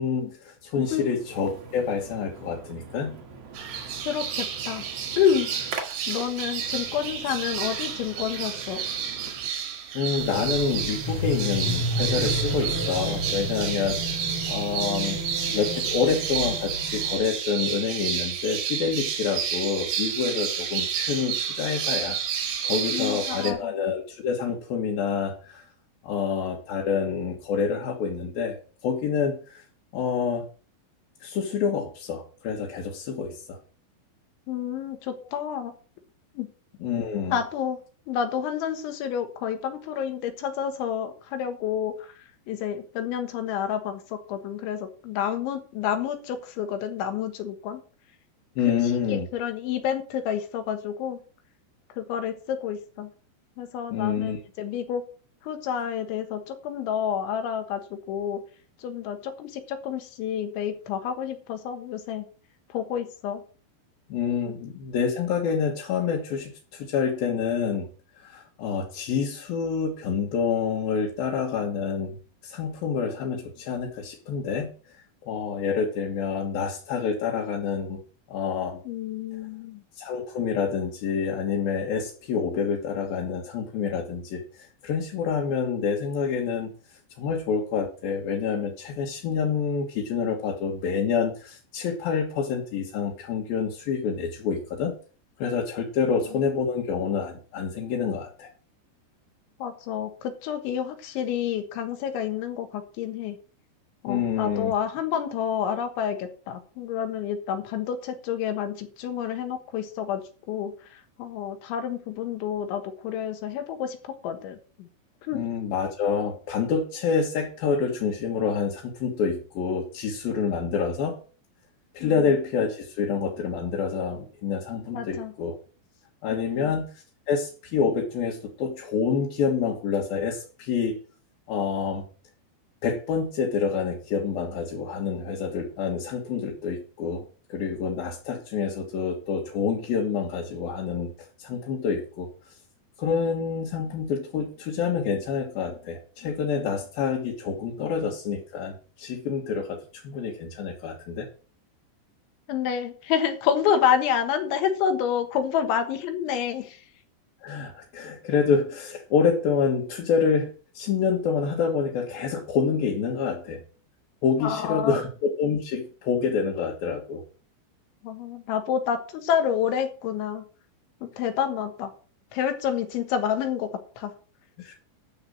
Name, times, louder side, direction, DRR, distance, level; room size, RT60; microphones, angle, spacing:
voice 1, 0.0-3.2 9.9-15.2 15.5-22.2 22.6-25.6 26.0-28.6 28.8-29.6 29.9-30.5 31.2-33.6 36.8-37.4 48.6-49.3 53.9-54.4 64.1-67.9 68.2-72.2 72.4-78.0 78.3-78.8 80.0-86.7 87.2-94.9 95.4-98.5 104.1-104.7 115.3-121.2 121.9-125.6 126.2-126.9 127.3-131.0 131.5-132.0 132.8-137.2 137.5-141.1 141.4-142.3 143.0-151.3 157.4-163.6 164.2-167.2 174.6-174.7, left 6 dB, 65° left, -1 dB, 3.0 m, -27 dB
Splash splatter, 0.8-9.5, right 4 dB, 55° right, 1.8 m, -42 dB
sound 1, 3.6-23.5, right 8 dB, 70° right, 4.2 m, -30 dB
voice 2, 4.1-4.8 5.2-8.8 22.9-23.7 34.5-35.7 36.4-36.5 37.3-37.8 38.1-42.1 42.5-47.8 49.1-51.2 51.9-53.1 53.6-55.0 55.4-58.4 58.8-62.3 62.7-63.4 64.4-64.6 78.9-79.8 96.0-96.1 99.6-103.4 104.0-110.2 110.5-114.0 114.2-114.9 115.2-115.4 122.0-122.2 124.9-125.3 126.3-126.7 152.5-156.9 164.4-165.0 168.0-170.5 171.0-171.9 172.3-173.7 174.0-174.1, left 8 dB, 85° left, 8 dB, 3.8 m, -29 dB
sound 2, 10.1-17.2, equal, 30° right, 3.7 m, -31 dB
12.5 x 4.7 x 7.5 m, 0.39 s
omnidirectional pair, 5.3 m